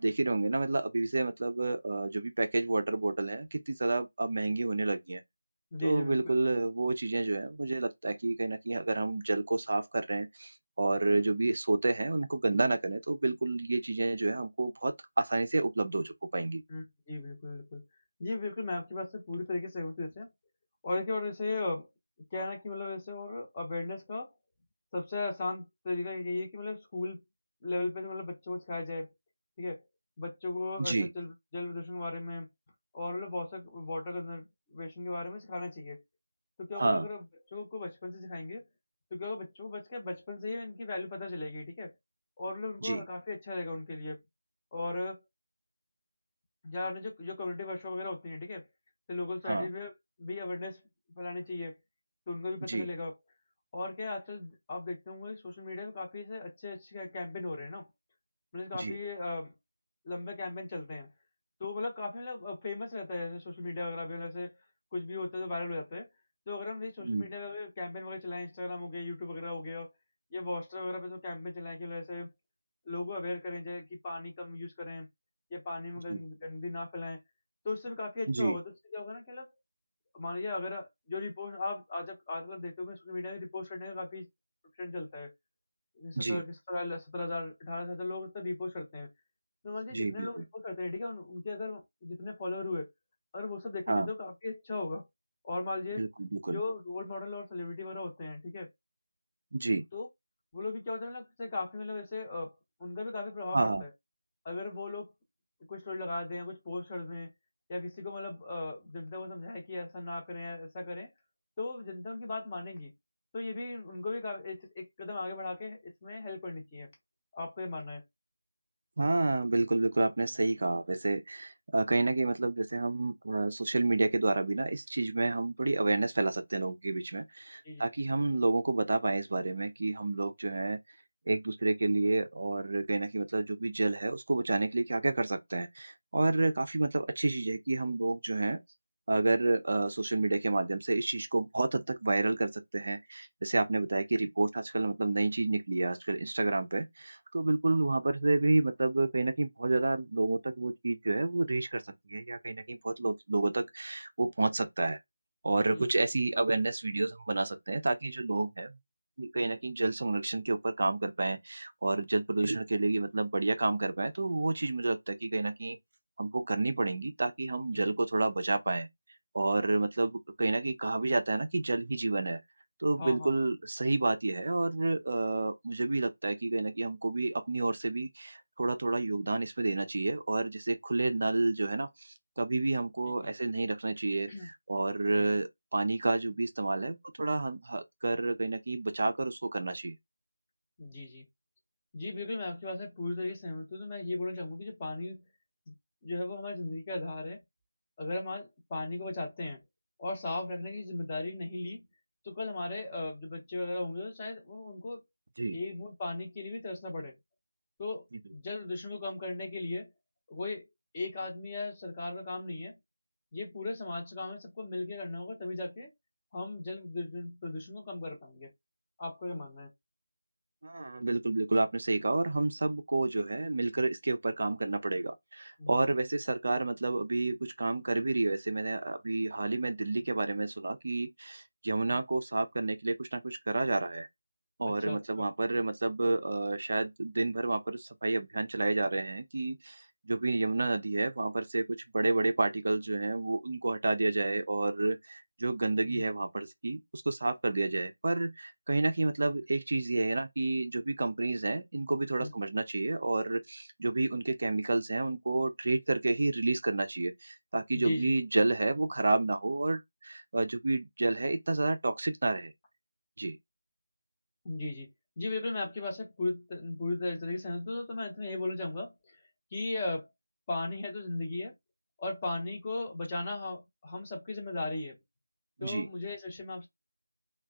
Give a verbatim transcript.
देख ही रहे होंगे ना मतलब अभी से मतलब अ, जो भी पैकेज वाटर बॉटल है कितनी ज़्यादा अब महँगी होने लगी हैं। जी, तो जी, बिल्कुल। बिल्कुल वो चीज़ें जो है मुझे लगता है कि कहीं न कहीं अगर हम जल को साफ़ कर रहे हैं और जो भी सोते हैं उनको गंदा ना करें तो बिल्कुल ये चीज़ें जो है हमको बहुत आसानी से उपलब्ध हो ज हो पाएँगी। हुँ, जी, बिल्कुल, बिल्कुल। जी, बिल्कुल, मैं आपकी बात से पूरी तरीके से सहमत हूँ वैसे और देखिए और वैसे अ, क्या है ना कि मतलब ऐसे और अवेयरनेस का सबसे आसान तरीका यही है कि मतलब स्कूल लेवल पे तो मतलब बच्चों को सिखाया जाए, ठीक है? बच्चों को ऐसे जी, जल जल प्रदूषण के बारे में और मतलब वाटर वाटर कंज़र्वेशन के बारे में सिखाना चाहिए। तो क्या होगा हाँ, अगर बच्चों को बचपन से सिखाएँगे, तो क्या होगा बच्चों को बच के बचपन से ही इनकी वैल्यू पता चलेगी, ठीक है? और मतलब उनको जी, काफ़ी अच्छा रहेगा उनके लिए और या हमने जो जो कम्युनिटी वर्कशॉप वगैरह होती हैं, ठीक है? तो लोकल हाँ, सोसाइटी में भी अवेयरनेस फैलानी चाहिए, तो उनको भी पता जी, चलेगा। और क्या है आजकल आप देखते होंगे सोशल मीडिया पे काफ़ी ऐसे अच्छे-अच्छे कैंपेन हो रहे हैं ना, मतलब जी, काफ़ी अ, लंबे कैंपेन चलते हैं। तो मतलब काफ़ी मतलब अ, फेमस रहता है जैसे सोशल मीडिया वगैरह पे मतलब ऐसे कुछ भी होता है तो वायरल हो जाता है। तो अगर हम ये सोशल हुँ, मीडिया पे कैंपेन वगैरह चलाएँ, इंस्टाग्राम हो गया, यूट्यूब वगैरह हो गया या व्हाट्सएप वगैरह पे तो कैंपेन चलाएँ कि मतलब ऐसे लोगों को अवेयर करें जैसे कि पानी कम यूज़ करें या पानी में जी, गंद गंदगी ना फैलाएँ, तो उससे भी काफ़ी अच्छा जी, होगा। तो उससे क्या होगा ना कि मतलब मान लीजिए अगर जो रिपोर्ट आप आज आजकल देखते होंगे सोशल मीडिया में रिपोस्ट करने का काफ़ी ट्रेंड चलता है। सत्रह जी, के सत्रह ल सत्रह हज़ार अठारह हज़ार लोग तो रिपोस्ट करते हैं। तो मान लीजिए जी, जितने लोग बिल्कुल, रिपोस्ट करते हैं, ठीक है? उन उनके अगर जितने फॉलोवर हुए, अगर वो सब देखेंगे हाँ, तो काफ़ी अच्छा होगा। और मान लीजिए बिल्कुल, बिल्कुल, जो रोल मॉडल और सेलिब्रिटी वगैरह होते हैं, ठीक है? जी, तो वो लोग भी क्या होता है मतलब जैसे काफ़ी मतलब ऐसे अ, उनका भी काफ़ी प्रभाव हाँ, हाँ, पड़ता है। अगर वो लोग कोई स्टोरी लगा दें या कुछ पोस्ट कर दें या किसी को मतलब अ, जनता को समझाएँ कि ऐसा ना करें, ऐसा करें, तो जनता उनकी बात मानेगी। तो ये भी उनको भी का एक एक कदम आगे बढ़ा के इसमें हेल्प करनी चाहिए। आपका क्या मानना है? हाँ, बिल्कुल, बिल्कुल, आपने सही कहा। वैसे अ, कहीं न कहीं मतलब जैसे हम अ, सोशल मीडिया के द्वारा भी ना इस चीज़ में हम थोड़ी अवेयरनेस फैला सकते हैं लोगों के बीच में, जी, जी। ताकि हम लोगों को बता पाएँ इस बारे में कि हम लोग जो हैं एक-दूसरे के लिए और कहीं न कहीं मतलब जो भी जल है उसको बचाने के लिए क्या-क्या कर सकते हैं। और काफ़ी मतलब अच्छी चीज़ है कि हम लोग जो हैं अगर अ, सोशल मीडिया के माध्यम से इस चीज़ को बहुत हद तक वायरल कर सकते हैं। जैसे आपने बताया कि रिपोस्ट आजकल मतलब नई चीज़ निकली है आजकल इंस्टाग्राम पे। तो बिल्कुल वहाँ पर से भी मतलब कहीं न कहीं बहुत ज़्यादा लोगों तक वो चीज़ जो है वो रीच कर सकती है या कहीं न कहीं बहुत लोग लोगों तक वो पहुँच सकता है। और जी, कुछ ऐसी अवेयरनेस वीडियोज़ हम बना सकते हैं ताकि जो लोग हैं, ये कहीं न कहीं जल संरक्षण के ऊपर काम कर पाएँ और जल जी, प्रदूषण के लिए मतलब बढ़िया काम कर पाएँ। तो वो चीज़ मुझे लगता है कि कहीं न कहीं हमको करनी पड़ेंगी ताकि हम जी, जल को थोड़ा बचा पाएँ। और मतलब कहीं न कहीं कहा भी जाता है ना कि जल ही जीवन है। तो हाँ, हाँ। बिल्कुल सही बात ये है और अ, मुझे भी लगता है कि कहीं न कहीं हमको भी अपनी ओर से भी थोड़ा-थोड़ा योगदान इसमें देना चाहिए और जैसे खुले नल जो है ना, कभी भी जी, हमको जी। ऐसे नहीं रखने चाहिए और जी, पानी का जो भी इस्तेमाल है, वो थोड़ा हम हद कर कहीं न कहीं बचा कर उसको करना चाहिए। जी, जी। जी, बिल्कुल, मैं आपकी बात से पूरी तरीके से सहमत हूँ, तो मैं ये बोलना चाहूँगा कि जो पानी जो है वो हमारी ज़िंदगी का आधार है। अगर हम आज पानी को बचाते हैं और साफ़ रखने की ज़िम्मेदारी नहीं ली, तो कल हमारे अ, जो बच्चे वगैरह होंगे तो शायद वो उनको जी। एक बूँद पानी के लिए भी तरसना पड़े। तो जी, बिल्कुल। जल प्रदूषण को कम करने के लिए कोई एक आदमी या सरकार का काम नहीं है, ये पूरे समाज का काम है, सबको मिल के करना होगा तभी जाके हम जल प्रदूषण प्रदूषण को कम कर पाएँगे। आपका क्या मानना है? हाँ, बिल्कुल, बिल्कुल, आपने सही कहा और हम सबको जो है मिलकर इसके ऊपर काम करना पड़ेगा। जी, और वैसे सरकार मतलब अभी कुछ काम कर भी रही है, वैसे मैंने अभी हाल ही में दिल्ली के बारे में सुना कि यमुना को साफ करने के लिए कुछ ना कुछ करा जा रहा है। और अच्छा, मतलब अच्छा। वहाँ पर मतलब अ, शायद दिन भर वहाँ पर सफाई अभियान चलाए जा रहे हैं कि जो भी यमुना नदी है, वहाँ पर से कुछ बड़े-बड़े पार्टिकल जो हैं, वो उनको हटा दिया जाए और जो गंदगी है वहाँ पर की, उसको साफ कर दिया जाए। पर कहीं न कहीं मतलब एक चीज़ ये है ना कि जो भी कंपनीज़ हैं, इनको भी थोड़ा हुँ, समझना चाहिए और जो भी उनके केमिकल्स हैं, उनको ट्रीट करके ही रिलीज़ करना चाहिए, ताकि जो जी, जी, भी बिल्कुल। जल है, वो खराब ना हो और अ, जो भी जल है, इतना ज़्यादा टॉक्सिक ना रहे। जी। जी, जी। जी, बिल्कुल, मैं आपकी बात से पूरी त पूरी तरह तरीके से सहमत हूँ, तो मैं अंत में यही बोलना चाहूँगा कि अ, पानी है तो ज़िंदगी है और पानी को बचाना ह हम सबकी ज़िम्मेदारी है। तो जी। मुझे इस विषय में आपसे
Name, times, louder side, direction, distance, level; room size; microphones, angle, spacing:
voice 1, 0.0-5.2 5.8-16.6 30.8-31.1 36.8-37.1 42.8-43.0 49.4-49.7 52.7-52.9 58.7-59.0 67.0-67.3 76.1-76.2 78.3-78.6 86.2-86.4 89.9-90.4 93.9-94.1 96.0-96.6 99.5-99.8 103.5-103.8 119.0-130.8 131.3-138.6 139.1-155.0 155.4-158.8 159.2-165.8 166.2-168.9 169.3-172.4 172.8-189.9 205.4-205.6 220.6-234.1 234.6-262.5 263.2-263.4 275.6-275.9, right 2 dB, 45° right, 0.4 m, -30 dB
voice 2, 5.7-6.1 16.7-17.8 18.2-20.3 20.8-21.9 22.3-24.3 24.9-27.2 27.6-29.1 29.6-29.8 30.2-32.5 32.9-36.0 36.6-37.2 37.5-38.6 39.1-41.9 42.4-44.2 44.7-45.2 46.6-48.7 49.1-49.9 50.2-50.8 51.1-51.8 52.3-53.2 53.7-57.9 58.5-59.5 60.0-61.1 61.6-64.5 64.9-66.1 66.5-69.9 70.3-72.3 72.8-75.1 75.5-77.2 77.6-79.5 80.1-84.3 84.8-85.3 86.0-89.1 89.6-92.9 93.3-95.0 95.4-96.1 96.5-98.7 99.9-100.1 100.5-103.9 104.4-105.1 105.7-107.3 107.7-111.1 111.6-112.9 113.3-116.9 117.3-118.0 127.6-127.8 136.2-136.4 155.7-155.9 162.4-162.5 167.7-167.8 173.0-173.3 183.0-183.3 184.3-184.5 185.1-185.4 190.8-191.2 191.9-195.2 196.0-197.4 198.0-199.6 200.0-201.8 202.2-205.0 205.5-207.1 207.8-208.0 208.3-209.9 210.3-210.7 210.9-212.8 213.3-215.9 216.3-218.5 219.0-219.7 225.6-225.7 234.8-235.3 245.8-246.0 252.2-252.3 257.7-258.4 264.4-264.9 265.2-268.9 269.5-270.1 270.5-271.5 272.0-275.0 275.6-276.7, left 2 dB, 20° left, 0.8 m, -37 dB
3.2 x 2.2 x 2.3 m
figure-of-eight pair, 165°, 0 cm